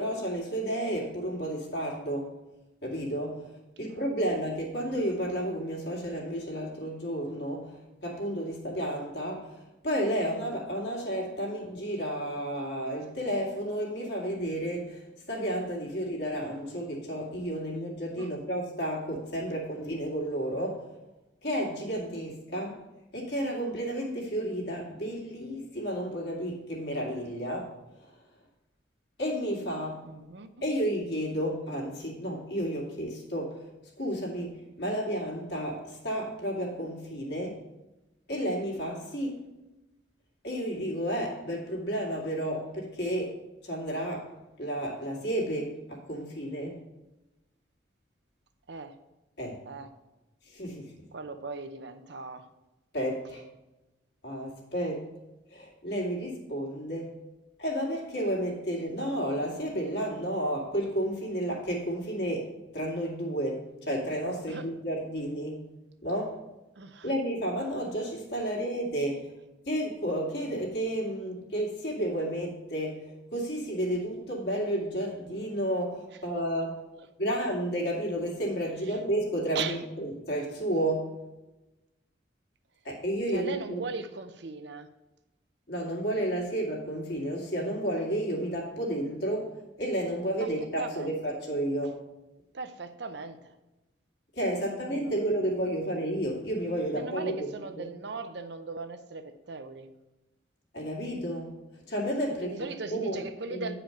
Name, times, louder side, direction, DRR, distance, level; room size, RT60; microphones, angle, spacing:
voice 1, 0.0-2.4 2.8-3.5 3.8-15.0 15.3-20.9 21.4-22.8 23.1-27.7 29.2-30.1 30.6-33.6 34.0-37.6 38.3-39.4 40.4-43.3 43.6-44.3 44.6-46.8 49.4-49.6 50.5-50.9 52.9-53.4 54.2-55.0 55.5-57.1 57.6-65.6 66.0-66.4 67.0-69.3 69.7-76.8 77.2-81.1 82.8-83.8 85.7-92.0 94.4-97.5 97.8-97.9 100.7-101.5 101.9-103.2 103.5-103.7, right 1 dB, 60° left, -2 dB, 2.4 m, -32 dB
voice 2, 30.0-30.5 48.7-49.0 49.7-49.9 51.1-52.5 64.5-64.7 66.8-67.1 77.0-77.1 78.8-79.0 79.5-79.9 83.3-84.9 90.4-90.5 90.8-91.2 92.5-93.5 94.6-95.5 96.9-99.9 102.4-103.8, right 4 dB, 65° right, 9 dB, 0.6 m, -39 dB
9.0 x 5.1 x 5.8 m, 1.0 s
head